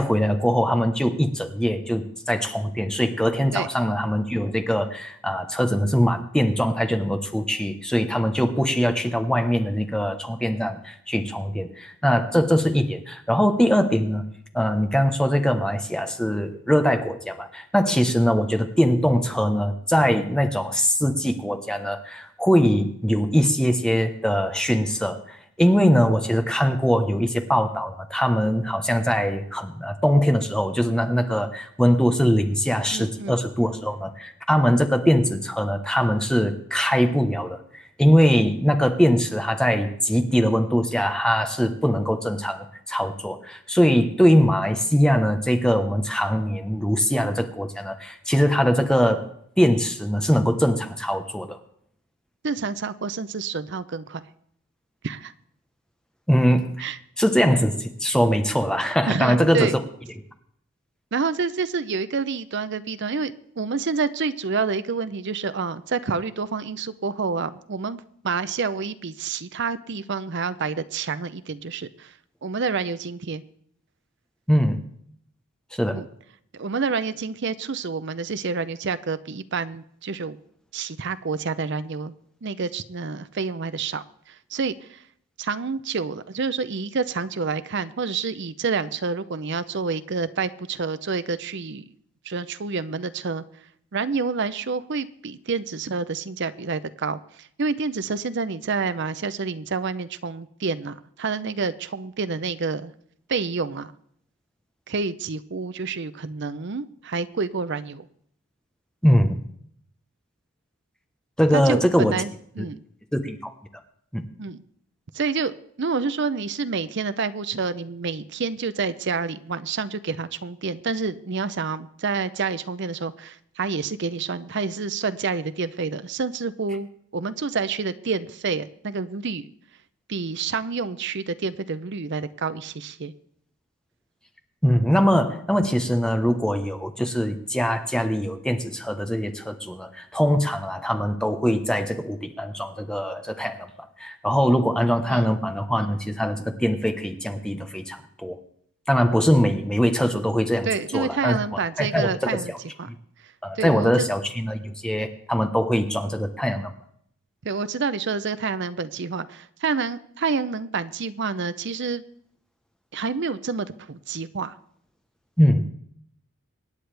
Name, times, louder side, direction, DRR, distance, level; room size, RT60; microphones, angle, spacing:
voice 1, 0.0-37.6 38.0-49.3 49.6-51.6 56.3-56.9 57.2-59.8 74.5-74.8 75.7-76.0 109.0-109.4 111.4-112.1 112.6-112.7 113.1-113.5 114.1-114.2 134.6-143.7 144.0-148.4 148.9-150.7 150.9-151.4 151.8-152.4 152.9-153.0 153.4-156.7 165.4-165.6, equal, 5° left, 6 dB, 1.1 m, -22 dB
voice 2, 32.9-33.4 52.4-54.2 55.0-55.3 56.8-57.0 59.1-59.8 61.1-72.1 72.4-73.4 75.9-76.1 76.5-80.4 80.7-82.1 82.4-85.0 85.4-91.8 92.2-93.4 93.9-102.9 103.3-103.9 104.9-108.1 111.5-112.3 112.6-112.8 114.4-114.6 115.1-129.5 130.1-133.1 145.1-145.3 150.6-152.5 152.8-152.9 153.2-154.1 157.4-162.0 162.9-164.5, right 4 dB, 55° right, 14 dB, 0.6 m, -28 dB
25.0 x 9.5 x 3.4 m, 0.67 s
head